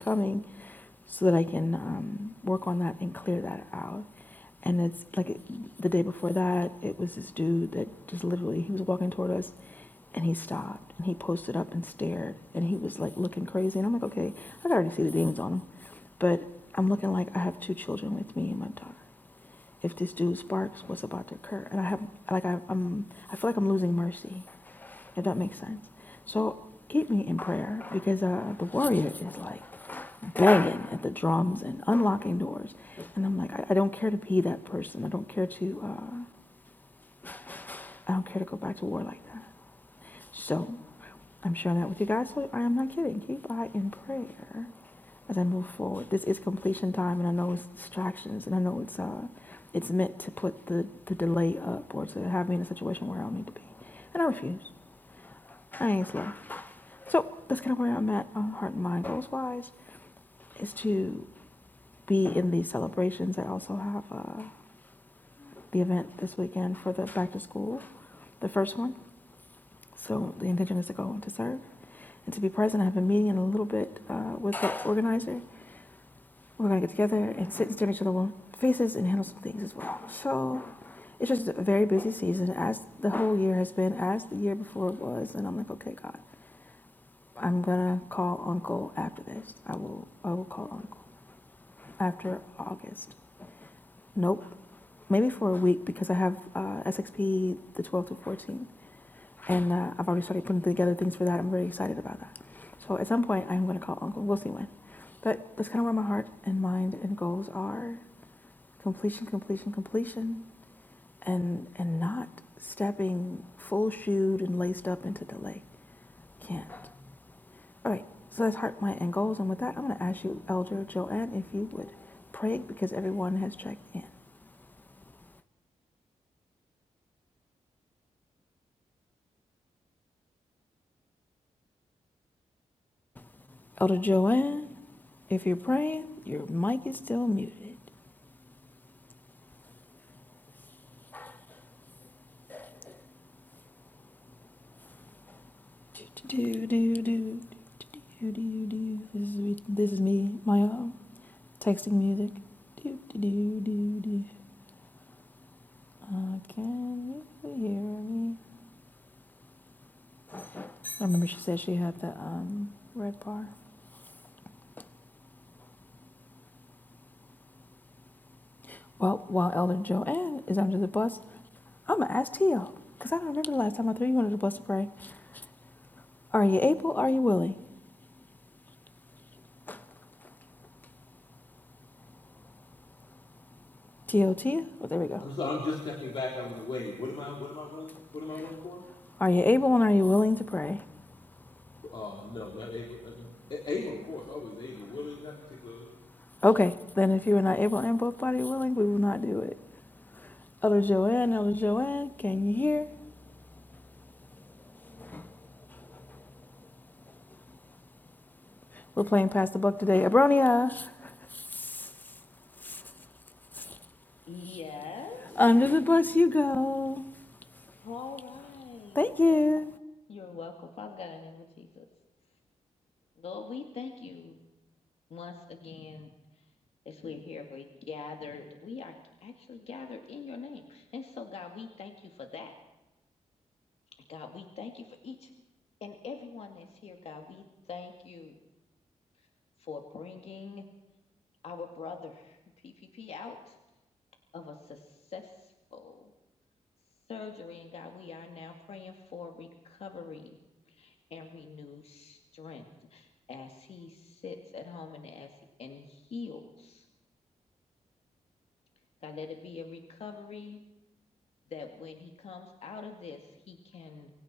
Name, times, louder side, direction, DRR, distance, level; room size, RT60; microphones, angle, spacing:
voice 1, 0.0-9.9 10.1-16.5 16.7-18.9 19.8-26.6 26.9-36.3 37.2-39.5 40.0-44.7 45.3-54.7 55.2-60.0 60.5-61.2 62.1-64.5 65.4-69.0 70.0-71.6 71.9-75.8 76.6-78.3 78.6-86.1 87.4-91.0 91.8-93.1 93.4-93.7 94.2-94.5 95.1-98.7 99.2-108.0 108.8-110.5 111.2-112.3 112.6-115.6 116.4-116.9 117.8-118.1 118.3-124.1 133.8-134.7 135.3-137.7 141.1-141.4 142.5-143.0 145.9-147.4 147.9-151.0 151.6-152.4 152.8-154.3 156.0-158.4 160.3-163.5 164.8-164.9 168.6-171.4 171.9-172.7 173.0-175.5 176.3-177.6 179.7-179.8 184.1-185.3 189.2-190.9 196.4-199.6 200.1-200.4 200.6-202.9 204.8-205.4 205.7-206.2 208.7-211.9 212.6-212.8 213.5-213.8 215.4-217.0 218.9-219.7, left 2 dB, 15° left, 14 dB, 0.9 m, -29 dB
voice 2, 185.2-188.8 191.8-195.3 195.6-195.9, left 3 dB, 40° left, -1 dB, 3.9 m, -37 dB
voice 3, 214.3-215.4 217.8-219.0 219.3-219.4 220.1-221.8 223.2-224.4 225.1-226.1 226.9-232.5 234.1-235.4 235.8-238.3 239.2-239.3 239.6-240.7 241.4-242.4 242.6-243.6 244.3-246.1 247.1-250.4 250.7-256.9 259.0-260.6 261.5-264.1, left 5 dB, 60° left, 4 dB, 2.3 m, -44 dB
26.5 x 25.0 x 4.5 m, 0.94 s
wide cardioid pair, 170°, 12 cm